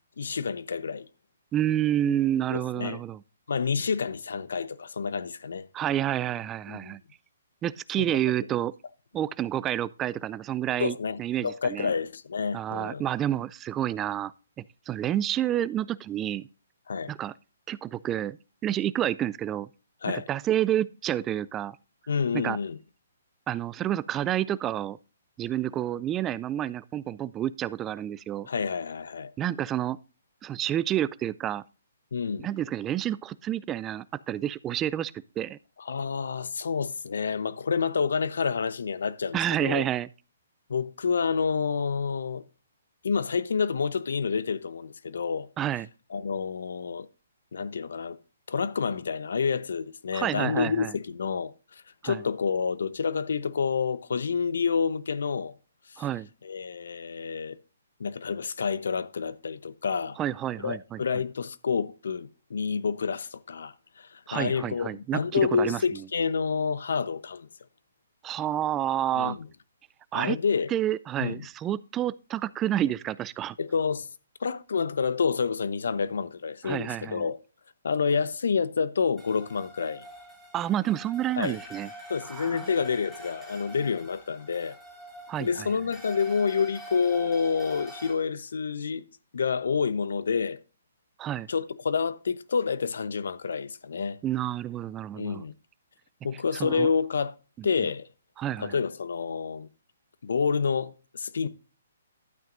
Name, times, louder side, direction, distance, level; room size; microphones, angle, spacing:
voice 1, 0.2-1.1 2.5-3.0 3.5-5.6 6.7-7.0 8.0-8.1 10.8-13.0 16.9-17.1 20.0-20.3 22.1-22.8 28.5-29.3 32.1-32.5 35.8-39.8 40.7-42.4 43.0-45.5 46.1-47.1 47.5-48.2 48.5-55.5 56.4-57.6 58.0-60.2 60.6-67.5 69.1-69.5 70.1-70.7 71.2-71.4 73.6-74.1 74.4-77.4 77.8-80.0 81.4-81.6 82.1-84.8 85.4-89.1 89.3-90.6 91.5-94.2 95.1-95.5 96.2-97.3 97.6-98.1 98.6-99.7 100.2-101.5, left 5 dB, 75° left, 0.8 m, -28 dB
voice 2, 1.5-3.2 5.7-7.0 7.6-8.7 9.1-11.9 12.5-14.3 14.6-16.5 17.1-17.3 17.7-18.4 18.6-19.7 20.1-21.8 22.3-22.6 23.5-25.0 25.4-28.5 29.4-30.0 30.4-31.6 32.4-35.6 39.3-40.1 45.6-45.9 50.1-50.9 52.0-52.2 56.0-56.3 60.2-61.0 64.3-66.0 68.2-69.4 70.1-70.4 70.7-73.6 76.6-77.3 80.5-81.9 82.3-82.7 85.3-85.7 91.2-91.5 94.2-95.4 96.5-96.9 97.6-97.9 98.4-98.8, right 11 dB, 20° right, 0.3 m, -29 dB
sound 1, 79.2-88.1, equal, ahead, 4.4 m, -45 dB
12.0 x 9.0 x 2.6 m
hypercardioid pair, 150°, 0 cm